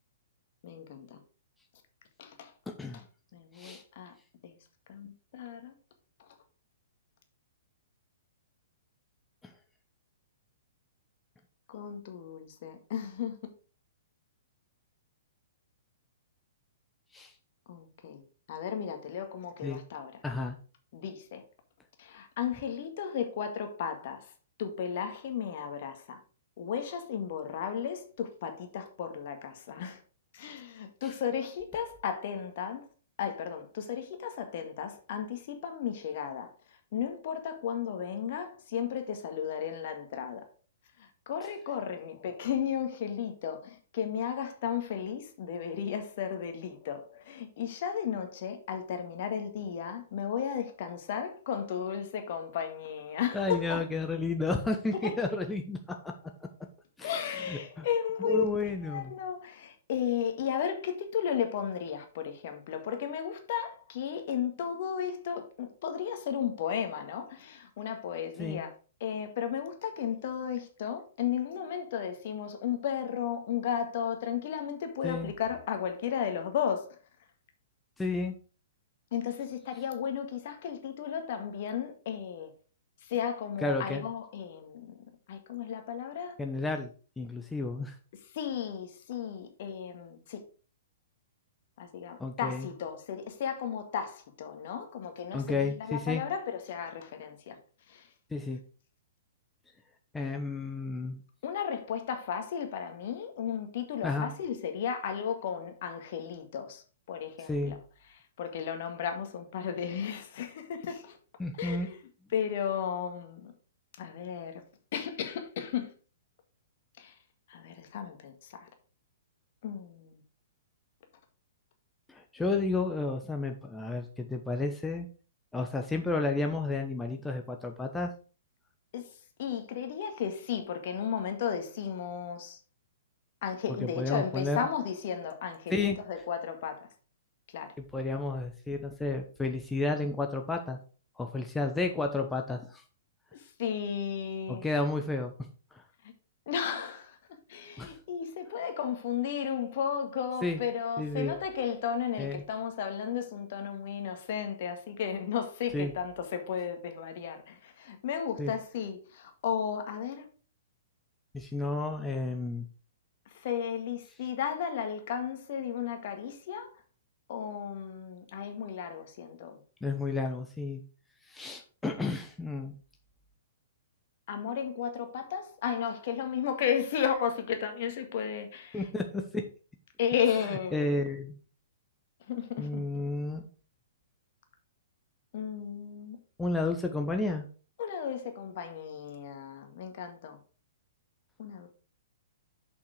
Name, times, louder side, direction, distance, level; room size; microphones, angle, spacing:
voice 1, 0.6-1.2 2.2-2.5 3.3-4.1 4.4-4.5 4.9-5.7 11.7-13.5 17.7-18.2 18.5-20.2 20.9-21.4 22.0-24.3 24.6-26.2 26.6-30.0 30.3-32.9 33.2-36.5 36.9-40.5 41.0-53.8 54.9-55.2 57.0-68.7 69.0-77.0 79.1-82.5 83.1-85.0 85.3-86.4 88.3-90.4 91.8-97.6 97.9-98.1 101.4-107.8 108.4-111.2 111.6-112.0 112.3-113.5 114.0-114.6 114.9-115.9 117.0-117.1 117.5-118.7 119.6-120.2 128.9-129.1 129.4-132.6 133.4-136.9 137.5-137.7 143.3-144.7 146.5-160.3 163.3-166.7 167.3-169.6 174.3-178.9 180.0-180.9 182.3-183.0 185.3-186.2 187.8-190.4 191.4-191.7, left 8 dB, 55° left, 1.8 m, -34 dB
voice 2, 2.7-3.0 3.5-3.8 9.4-9.5 17.1-17.3 19.6-19.8 20.2-20.6 53.3-55.8 56.0-56.1 57.0-57.9 58.2-59.1 68.4-68.6 75.0-75.3 78.0-78.3 83.6-84.0 86.4-87.9 92.2-92.7 95.3-96.2 98.3-98.6 100.1-101.2 104.0-104.3 107.5-107.8 111.4-111.9 122.1-125.1 125.5-128.1 133.7-134.7 135.7-136.0 137.9-140.8 141.2-142.8 144.5-145.3 145.7-145.8 147.8-148.0 150.4-150.6 151.0-151.3 152.2-152.4 155.7-155.9 158.4-158.5 161.3-162.7 169.8-170.8 171.3-172.7 178.7-179.5 180.7-181.3 182.6-183.5 186.4-187.5, left 3 dB, 10° left, 1.0 m, -32 dB
6.7 x 5.7 x 4.9 m
figure-of-eight pair, 115°, 0 cm